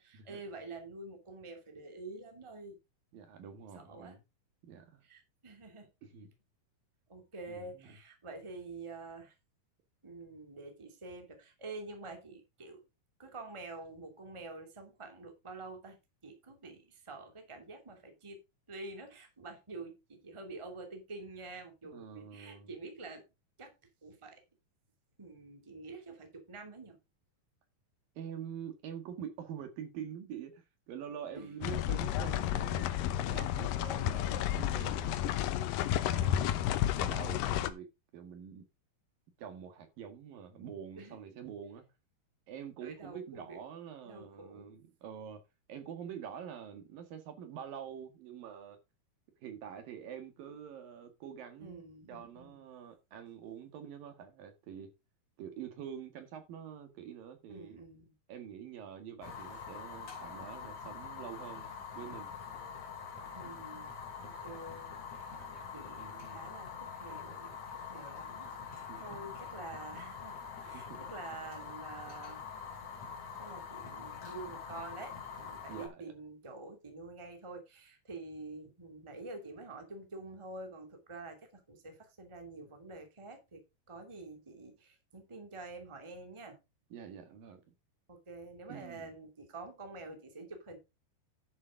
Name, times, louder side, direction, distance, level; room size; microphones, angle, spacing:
voice 1, 0.0-2.8 3.7-4.2 5.0-5.9 7.1-9.3 10.0-12.8 13.2-18.4 18.7-23.2 23.6-23.7 24.0-24.4 25.2-27.0 31.3-31.6 41.0-41.2 42.8-43.6 44.0-44.7 51.6-52.6 57.5-58.1 63.3-65.4 65.7-72.6 73.4-86.6 88.1-90.8, right 3 dB, 10° right, 2.0 m, -48 dB
voice 2, 3.1-4.2 4.6-5.0 6.0-6.3 7.5-7.9 21.8-22.7 28.2-32.9 33.2-35.5 36.0-36.6 36.9-37.9 38.1-38.6 39.4-41.8 42.5-45.4 45.7-48.8 49.4-51.8 52.1-54.9 55.4-57.8 58.3-61.7 61.9-62.3 63.4-63.6 66.0-66.4 68.9-69.3 70.6-71.1 75.7-76.0 86.9-87.7 88.7-89.1, right 8 dB, 70° right, 3.5 m, -46 dB
sound 1, 31.6-37.7, left 11 dB, 75° left, 2.4 m, -31 dB
Fire, 59.2-75.9, left 6 dB, 55° left, 3.9 m, -45 dB
11.0 x 7.5 x 3.7 m
omnidirectional pair, 4.3 m